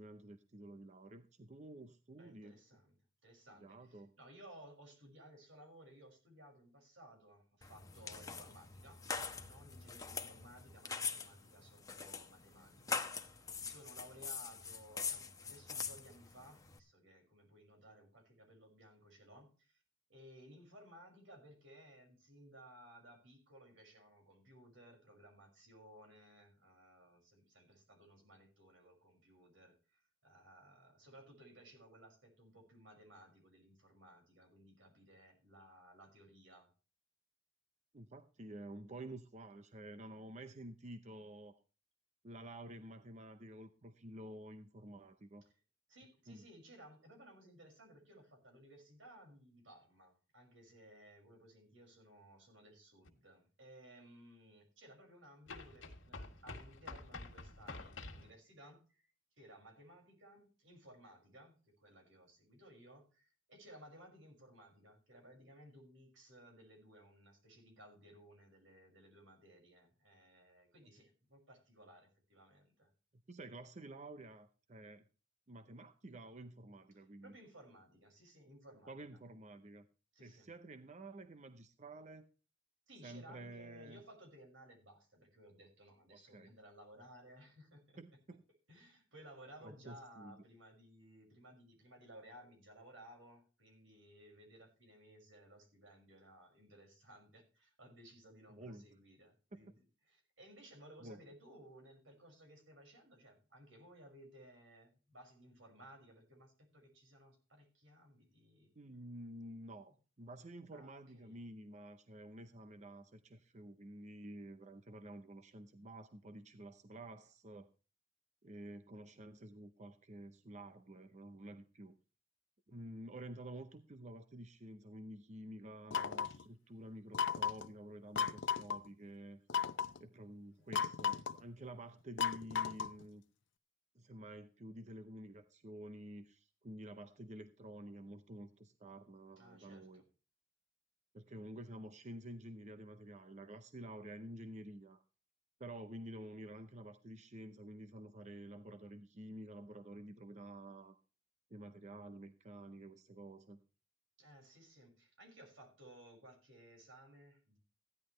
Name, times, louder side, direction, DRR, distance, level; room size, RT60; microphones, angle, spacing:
voice 1, 0.0-2.6 3.6-4.1 37.9-41.6 42.2-45.5 46.3-46.4 73.1-75.0 75.5-77.3 78.9-79.9 80.2-82.3 83.0-84.0 86.1-86.5 88.0-88.4 89.6-90.4 98.5-98.8 99.5-99.6 101.0-101.2 108.7-117.7 118.4-122.0 122.7-129.4 130.0-133.2 133.9-140.0 141.1-145.0 145.6-151.0 151.5-153.6, right 1 dB, 40° right, 9 dB, 0.8 m, -51 dB
voice 2, 2.2-2.9 3.2-13.3 13.6-19.8 20.1-36.7 45.4-45.5 45.9-59.0 59.4-72.9 77.2-79.2 80.1-80.5 82.9-88.0 88.7-108.7 110.7-111.4 139.4-140.1 154.2-157.6, right 1 dB, 90° right, 3 dB, 5.8 m, -59 dB
sound 1, 7.6-16.8, left 5 dB, 20° left, 1.0 m, -43 dB
sound 2, 53.0-53.1 55.5-58.3, left 3 dB, 90° left, 2.0 m, -49 dB
sound 3, 125.9-126.4 127.1-127.7 128.2-128.8 129.5-130.0 130.7-131.4 132.2-133.0, left 6 dB, 70° left, 0.7 m, -35 dB
15.5 x 11.0 x 3.2 m, 0.34 s
head